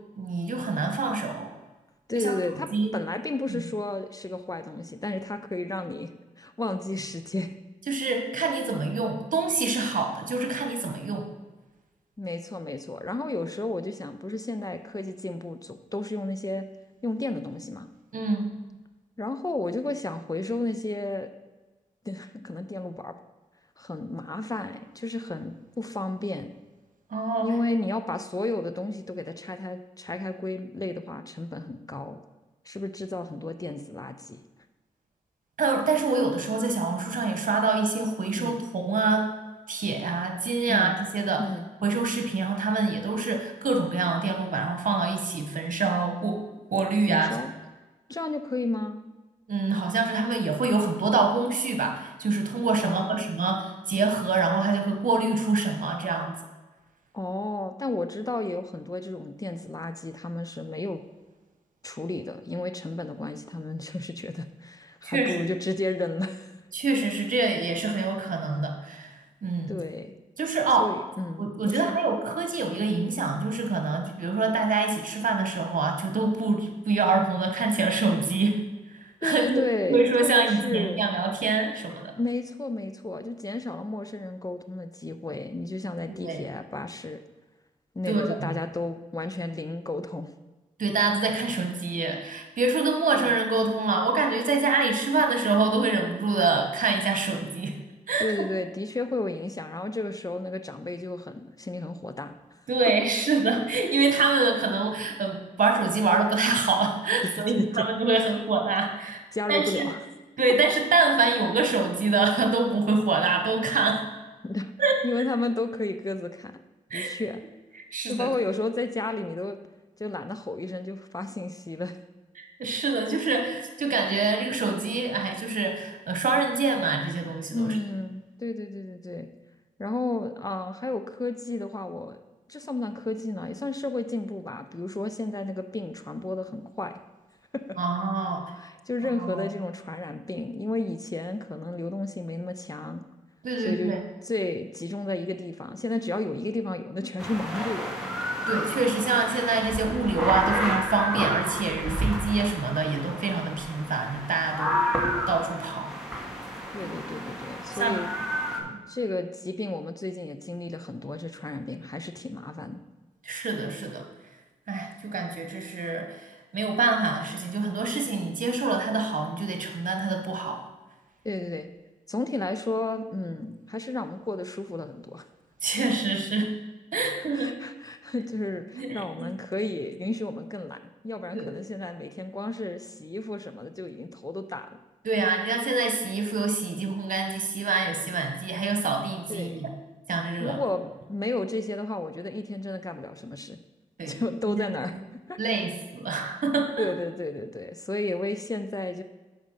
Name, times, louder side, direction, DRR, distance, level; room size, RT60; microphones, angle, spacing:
voice 1, 0.2-1.5 2.1-2.3 2.7-2.9 3.5-3.6 7.9-11.3 18.1-18.5 27.1-27.5 35.6-39.3 39.7-41.4 41.8-46.4 46.7-47.3 49.5-56.4 65.1-65.4 66.7-69.8 70.4-70.9 71.4-78.6 78.9-79.6 79.9-82.1 86.1-86.4 88.1-88.5 90.8-97.8 98.1-98.3 102.7-109.2 109.5-109.9 110.4-114.0 114.8-115.0 116.9-117.1 117.8-118.3 122.4-127.8 137.8-138.4 139.1-139.5 143.4-144.0 148.5-156.3 156.8-156.9 157.8-158.0 158.6-158.7 163.2-164.1 164.7-166.3 166.5-170.6 175.6-176.5 176.9-177.5 178.7-179.3 181.3-181.5 185.0-189.7 190.1-190.6 194.0-194.2 194.5-194.7 195.4-196.9, right 3 dB, 65° right, 4 dB, 1.2 m, -26 dB
voice 2, 2.1-6.1 6.4-7.5 12.2-16.7 17.0-17.9 19.2-21.3 22.1-23.1 23.8-26.5 27.4-32.2 32.7-34.4 38.4-38.6 40.7-41.0 41.4-41.7 47.1-47.5 48.1-49.0 52.8-53.3 57.1-61.0 61.8-66.6 69.7-70.1 70.8-72.0 79.2-81.0 82.2-87.2 87.9-90.3 93.1-93.3 98.2-102.3 107.2-107.8 108.2-108.3 109.3-110.0 114.4-114.7 115.0-116.5 116.9-117.4 118.1-119.6 120.0-122.0 127.5-129.3 129.8-132.2 132.5-136.9 137.5-137.6 138.5-143.0 143.6-143.9 144.2-148.0 151.9-152.1 156.7-158.1 158.9-162.8 171.2-171.7 172.1-175.3 177.0-184.7 189.3-189.6 190.4-193.6 194.1-194.9 195.3-195.4 196.8-199.0, left 2 dB, 25° left, 10 dB, 0.6 m, -32 dB
sound 1, 147.2-158.6, equal, 5° right, 2.0 m, -31 dB
7.3 x 5.1 x 5.5 m, 1.2 s
cardioid pair, 45°, 15 cm